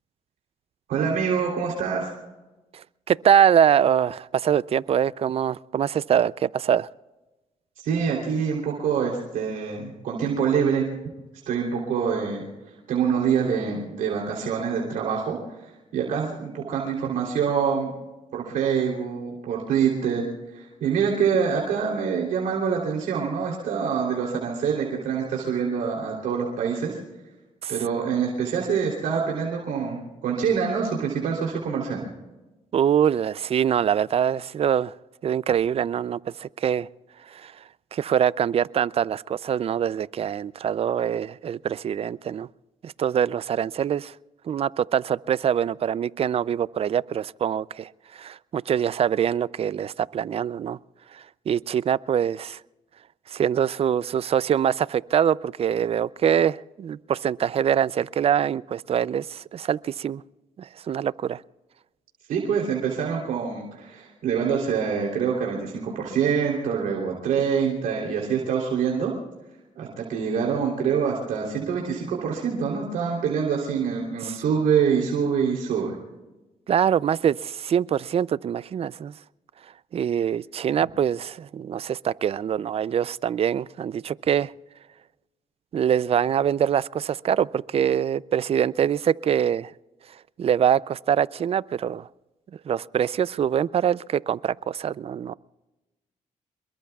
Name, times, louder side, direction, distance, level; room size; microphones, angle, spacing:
voice 1, 0.9-2.1 7.8-10.8 11.5-17.9 18.3-27.0 27.7-32.1 62.3-69.1 69.8-76.0, right 6 dB, 90° right, 3.3 m, -25 dB
voice 2, 2.7-6.9 27.6-27.8 32.7-34.9 35.2-36.9 37.3-37.6 37.9-42.5 42.8-44.1 44.4-50.8 51.1-52.6 53.3-60.2 60.6-61.4 74.2-74.3 76.7-79.1 79.9-84.5 85.7-89.7 90.4-92.1 92.7-95.3, right 9 dB, 45° right, 0.4 m, -24 dB
26.5 x 22.5 x 2.4 m
cardioid pair, 90°, 14 cm